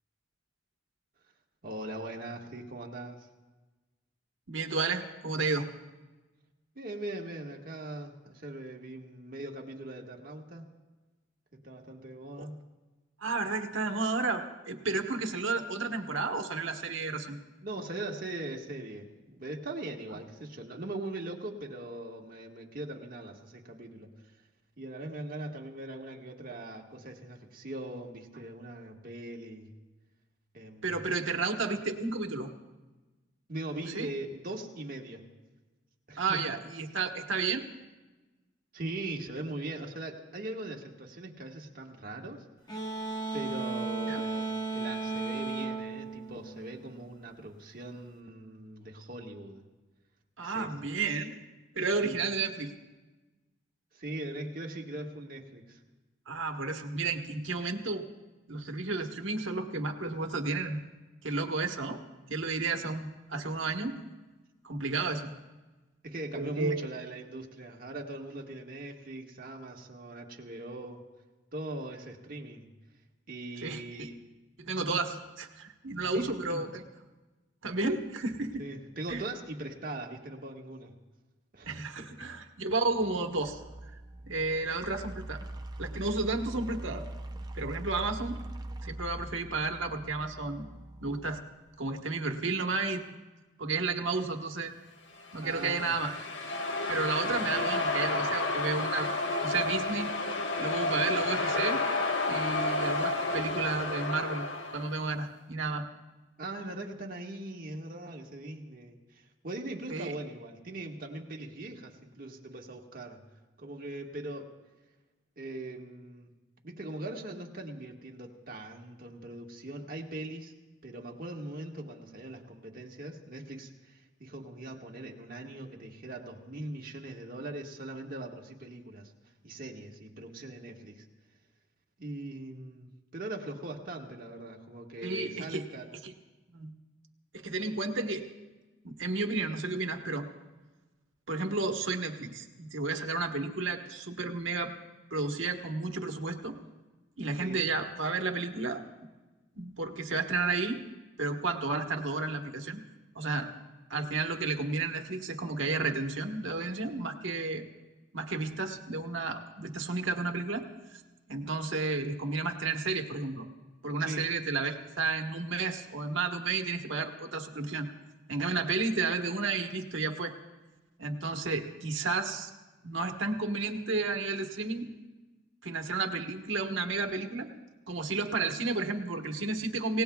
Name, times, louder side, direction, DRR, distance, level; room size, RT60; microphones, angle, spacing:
voice 1, 1.6-3.3 6.7-10.7 11.5-12.6 17.6-24.1 24.8-29.7 30.5-31.0 33.5-35.2 36.1-36.5 38.7-42.4 43.3-44.4 44.7-49.6 50.4-50.7 51.9-52.2 53.9-55.8 62.7-62.9 66.0-71.0 71.5-72.7 73.3-74.2 74.9-75.0 76.1-76.7 78.6-80.9 81.5-82.1 95.4-95.9 106.4-113.2 113.6-114.5 115.4-116.3 116.6-120.5 120.8-131.1 132.0-135.9 147.4-147.6 164.0-164.2, right 2 dB, 50° right, 0 dB, 1.7 m, -41 dB
voice 2, 4.5-5.7 12.4-12.5 13.2-17.4 30.8-32.5 33.9-34.1 36.2-37.7 44.1-44.2 50.4-51.3 51.7-52.7 56.3-58.0 58.5-60.8 61.2-62.0 62.3-64.0 64.6-65.3 66.3-66.9 73.6-74.1 74.6-75.2 75.5-76.8 77.6-78.7 79.1-79.2 81.7-83.6 84.2-85.4 85.8-87.1 87.5-88.4 88.8-90.6 91.0-91.4 91.8-93.0 93.6-94.7 95.3-96.1 96.9-99.1 99.4-100.1 100.6-101.8 102.3-104.4 104.7-105.8 109.9-110.1 135.0-135.6 136.0-136.1 136.5-136.7 137.3-138.3 138.8-140.3 141.3-144.7 145.1-146.6 147.2-148.8 149.5-150.8 151.2-152.8 153.1-153.5 153.9-157.7 158.1-160.7 160.9-161.0 161.3-163.5 163.8-167.9 168.3-170.3 171.0-172.5 172.8-174.9 175.6-177.5 177.9-180.0, right 3 dB, 85° right, 4 dB, 1.3 m, -32 dB
sound 1, 42.7-47.1, right 3 dB, 20° left, 1.3 m, -35 dB
sound 2, 83.3-91.9, right 1 dB, 20° right, 0.6 m, -42 dB
sound 3, 95.2-105.1, left 2 dB, 80° left, 1.4 m, -31 dB
27.0 x 17.5 x 2.3 m, 1.2 s
head